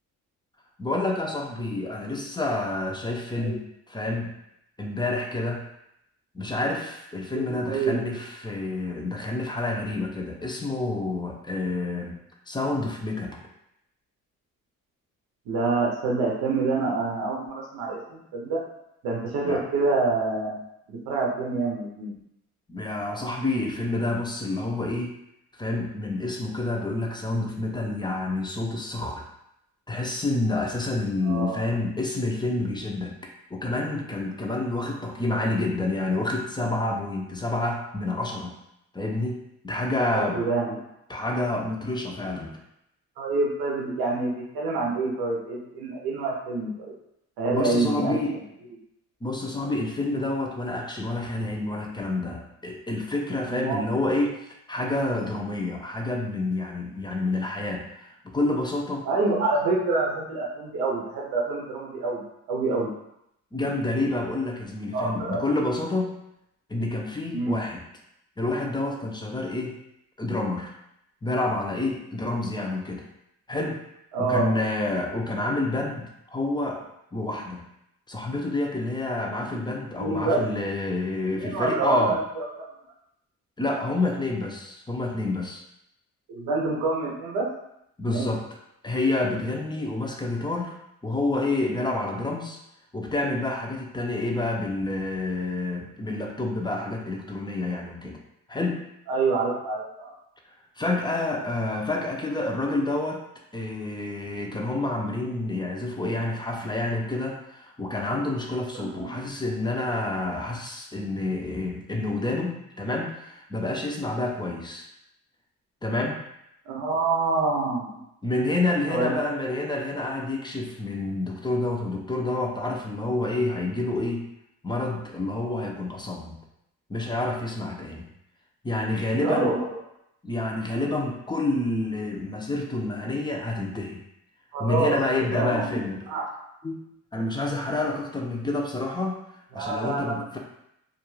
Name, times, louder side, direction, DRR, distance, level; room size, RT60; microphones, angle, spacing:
voice 1, 0.8-3.6 3.9-4.3 4.8-5.6 6.3-12.2 12.5-13.4 19.4-19.6 22.7-25.1 25.6-29.2 29.9-33.1 33.5-38.5 38.9-39.4 39.6-40.4 41.1-42.6 47.5-48.3 49.2-54.4 54.7-59.1 63.5-66.1 66.7-67.8 68.4-69.8 70.2-70.7 71.2-73.0 73.5-73.8 74.2-76.8 77.1-77.6 78.1-82.2 83.6-85.6 88.0-88.4 88.8-90.7 91.0-92.6 92.9-98.2 98.5-98.8 100.8-103.2 103.5-114.9 115.8-116.2 118.2-124.2 124.6-126.4 126.9-128.1 128.6-129.5 130.2-134.0 134.6-136.0 136.6-136.8 137.1-139.2 139.5-140.4, left 2 dB, 15° left, 1 dB, 0.5 m, -28 dB
voice 2, 7.3-8.0 15.5-18.6 19.0-20.6 20.9-22.1 31.2-31.6 40.1-40.8 43.2-46.9 47.4-48.2 53.5-53.8 59.0-62.9 64.9-65.4 67.3-67.6 74.1-74.6 80.0-80.4 81.3-82.0 82.4-82.7 86.3-87.5 88.1-88.3 99.1-100.1 108.7-109.1 116.7-118.0 118.9-119.2 129.1-129.8 134.5-134.9 135.3-135.8 136.1-136.4 139.5-140.2, right 3 dB, 85° right, -2 dB, 0.7 m, -27 dB
2.4 x 2.3 x 3.1 m, 0.80 s
supercardioid pair, 65°, 34 cm